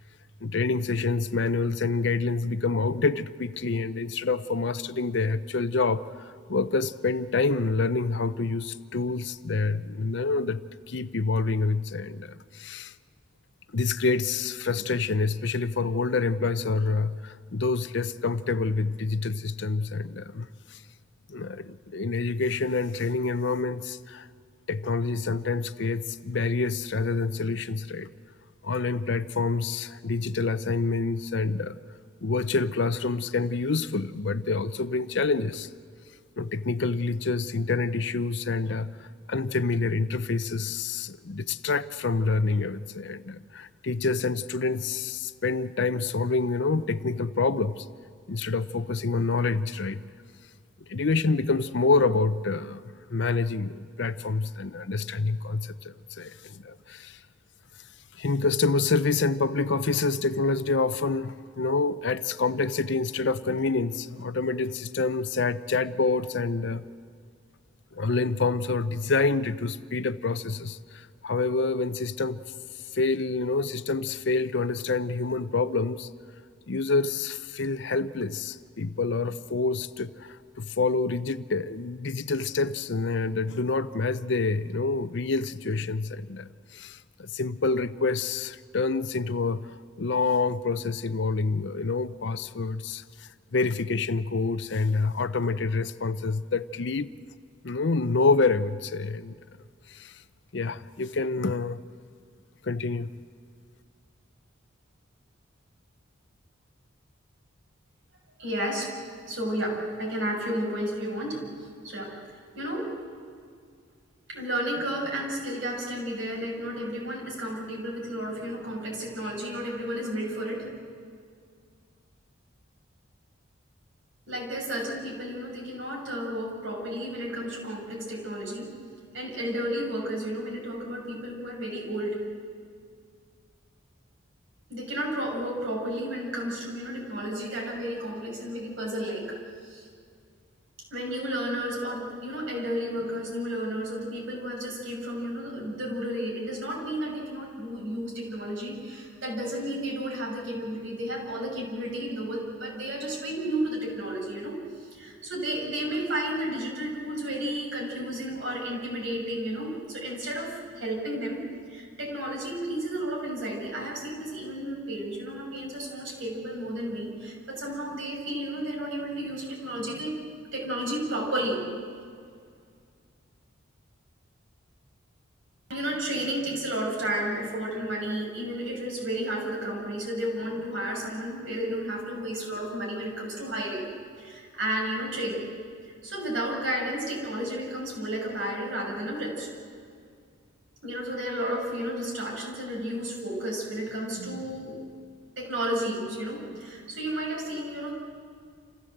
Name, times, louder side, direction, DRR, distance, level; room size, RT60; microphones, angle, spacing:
voice 1, 0.4-12.9 13.7-20.8 21.3-24.3 24.7-28.1 28.6-31.8 32.2-35.7 36.4-47.9 48.3-50.0 50.9-57.2 58.1-66.8 67.9-72.4 72.9-76.1 76.7-97.1 97.6-99.3 99.9-100.2 100.5-101.8 102.6-103.1, left 3 dB, 60° left, 14 dB, 0.6 m, -27 dB
voice 2, 108.4-108.9 109.3-111.5 111.8-112.1 112.5-112.9 114.3-120.7 124.3-128.7 129.1-132.2 134.7-139.9 140.9-154.6 154.9-161.4 161.7-170.2 170.5-171.6 175.7-183.9 184.2-185.4 186.0-189.5 190.8-194.8 195.4-197.9, equal, 75° right, -1 dB, 6.3 m, -32 dB
28.0 x 15.5 x 7.9 m, 2.1 s
head